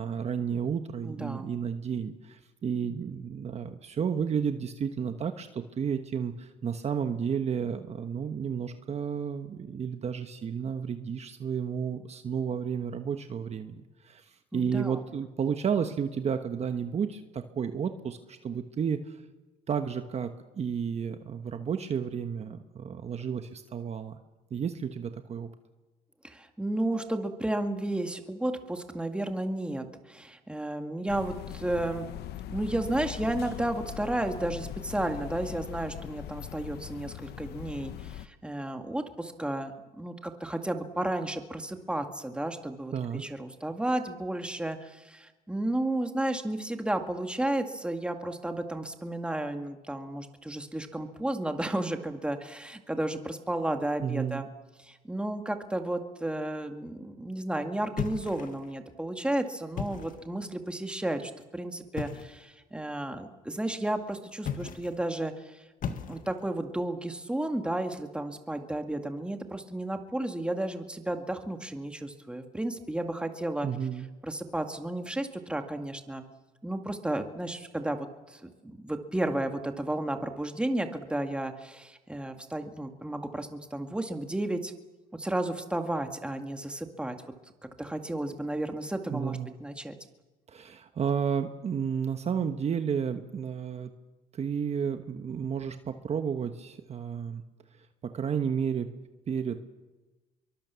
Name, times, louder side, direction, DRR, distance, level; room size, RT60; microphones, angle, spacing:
voice 1, 0.0-19.2 19.7-24.2 24.5-25.5 42.9-43.2 54.0-54.4 73.6-74.1 89.1-89.5 90.5-93.9 94.3-97.4 98.1-98.9 99.3-99.6, right 7 dB, 40° right, 7 dB, 1.3 m, -32 dB
voice 2, 1.0-1.5 14.5-15.0 26.2-32.1 32.5-54.5 54.8-73.7 74.2-76.2 76.6-84.7 85.1-87.2 87.8-90.0, right 1 dB, 5° right, 5 dB, 2.1 m, -33 dB
sound 1, 31.1-38.3, left 12 dB, 75° left, 0.9 m, -41 dB
sound 2, 58.0-58.8 59.6-60.3 62.0-62.4 64.4-65.1 65.8-66.5, left 7 dB, 55° left, 1.8 m, -37 dB
25.0 x 23.0 x 7.1 m, 1.2 s
cardioid pair, 110°, 17 cm